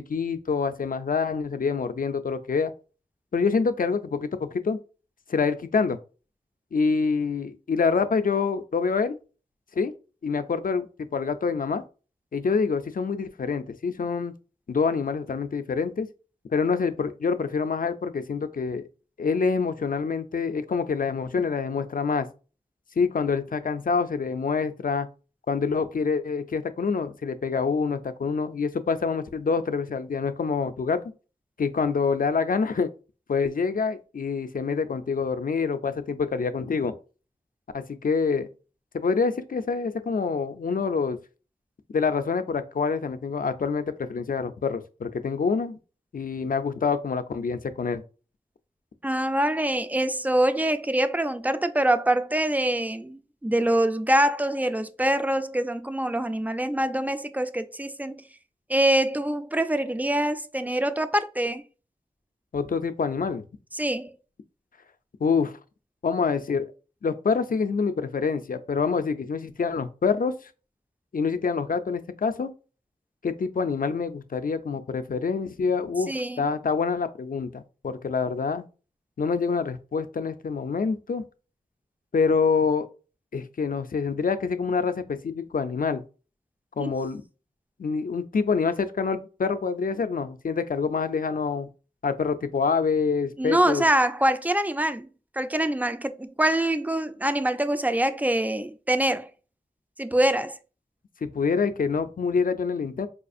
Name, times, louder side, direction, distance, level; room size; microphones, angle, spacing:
voice 1, 0.0-2.7 3.3-4.8 5.3-6.0 6.7-9.2 9.8-9.9 10.2-11.8 12.3-14.3 14.7-16.1 16.5-18.9 19.2-22.3 23.0-25.1 25.5-31.0 31.6-32.9 33.3-36.9 37.7-38.5 38.9-41.2 41.9-45.8 46.1-48.0 62.5-63.4 65.2-65.5 66.0-66.7 67.0-70.3 71.1-72.5 73.2-78.6 79.2-81.2 82.1-82.9 83.3-86.0 86.8-87.2 87.8-91.7 92.0-93.8 101.2-103.1, left 5 dB, 70° left, 0.4 m, -26 dB
voice 2, 49.0-58.2 58.7-61.6 63.7-64.1 76.1-76.5 86.8-87.0 93.4-95.1 95.4-99.3 100.0-100.6, right 1 dB, 10° right, 0.3 m, -24 dB
4.8 x 2.4 x 2.5 m
wide cardioid pair, 50°, 15 cm